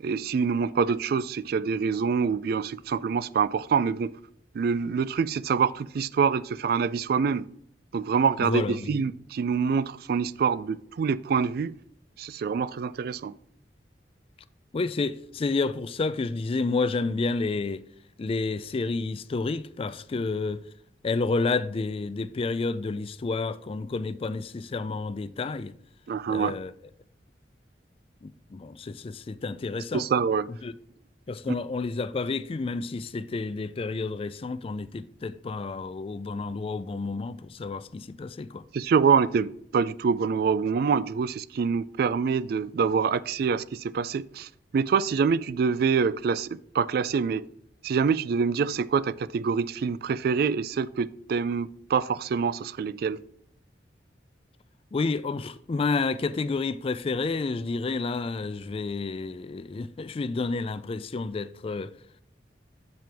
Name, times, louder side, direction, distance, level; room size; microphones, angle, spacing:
voice 1, 0.0-4.1 4.5-7.4 7.9-11.7 12.2-13.3 26.1-26.5 29.9-30.5 31.5-31.6 38.7-47.4 47.8-53.2, right 6 dB, 60° right, 0.3 m, -26 dB
voice 2, 8.4-9.0 14.7-17.8 18.2-20.6 21.0-25.7 26.3-26.7 28.2-30.0 30.6-30.7 31.3-38.6 54.9-61.9, left 3 dB, 35° left, 0.3 m, -30 dB
7.6 x 7.5 x 3.4 m
head